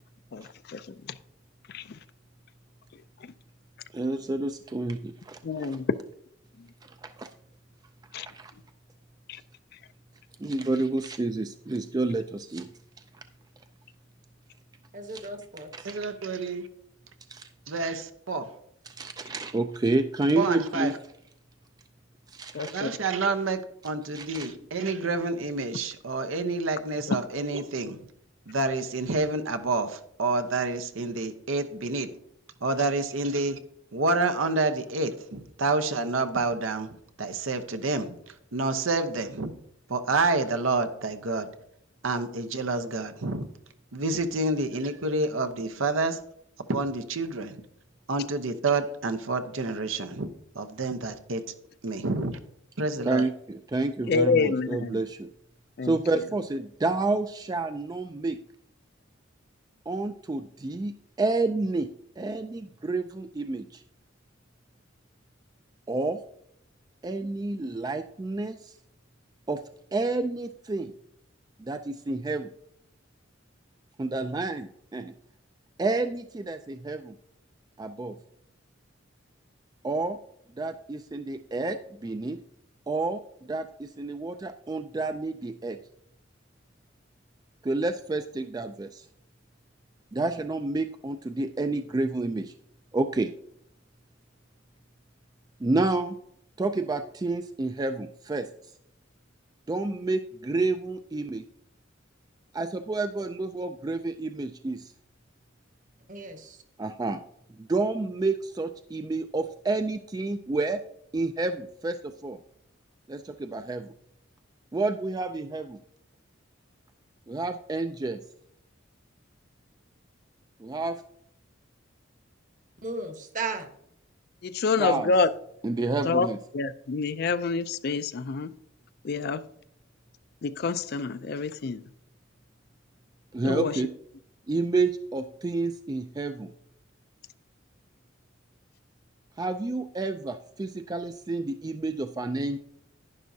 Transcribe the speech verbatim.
Exodus twenty. Anybody who sees this, please just let us know. Exodus what? Exodus twenty, verse four. Okay, can you four and five. Thou shalt not make unto thee any graven image or any likeness of anything that is in heaven above, or that is in the earth beneath, or that is in the water under the earth. Thou shalt not bow down thyself to them, nor serve them. For I, the Lord thy God, am a jealous God, visiting the iniquity of the fathers upon the children, unto the third and fourth generation of them that hate me. Praise the Lord. Thank you. Thank you very Amen. much. God bless you. Thank so verse four says, thou shalt not make unto thee any, any graven image or any likeness of anything that is in heaven. Underline, anything that's in heaven above, or that is in the earth beneath, or that is in the water underneath the earth. Okay, let's first take that verse. Thou shalt not make unto thee any graven image. Okay. Now, talk about things in heaven first. Don't make graven image. I suppose everyone knows what graven image is. Yes. Uh-huh. Don't make such image of anything where in heaven. First of all, let's talk about heaven. What do we have in heaven? We have angels. We have moon, star, the throne of God in the heavens. Yeah, in the heavenly space. Uh-huh. We have the constant, everything. Yeah, okay. Image of things in heaven. Have you ever physically seen the image of an,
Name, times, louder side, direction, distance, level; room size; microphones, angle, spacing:
voice 1, 0.3-0.8 1.7-1.8 5.4-5.9 8.1-8.3 9.3-9.4 22.5-22.9 54.1-55.0 55.8-56.0 124.4-125.3 126.0-126.3 126.5-128.5 129.0-129.4 130.4-131.8 133.4-133.8, left 4 dB, 50° left, 0.4 m, -27 dB
voice 2, 3.9-5.8 7.0-7.3 8.3-8.5 10.4-12.7 15.1-15.2 15.7-16.0 17.3-17.5 18.9-20.9 22.3-22.8 24.1-24.5 53.1-55.3 55.8-58.4 59.9-61.9 62.2-63.8 65.9-66.2 67.0-68.7 69.5-69.6 69.9-70.9 71.6-72.5 74.0-75.1 75.8-77.1 77.8-78.1 79.8-80.2 80.6-82.4 82.9-83.2 83.5-85.8 87.6-89.1 90.1-92.5 92.9-93.3 95.6-96.2 96.6-98.5 99.7-101.5 102.5-104.9 106.8-107.2 107.6-110.8 111.1-112.4 113.1-113.9 114.7-115.8 117.3-118.2 120.6-121.0 124.8-125.1 125.6-126.4 133.3-133.9 134.5-136.5 139.4-142.6, right 2 dB, 20° right, 0.3 m, -29 dB
voice 3, 14.9-15.7 106.1-106.6 122.8-123.7, right 3 dB, 40° right, 1.1 m, -35 dB
voice 4, 15.8-16.7 17.7-18.6 20.4-21.0 22.7-28.0 28.5-32.2 32.6-33.6 33.9-39.5 39.9-41.5 42.0-43.5 43.9-46.2 46.7-47.6 48.1-50.3 50.5-51.4 51.8-52.4 52.8-53.3, right 3 dB, 90° right, 0.9 m, -28 dB
11.0 x 10.0 x 2.7 m
head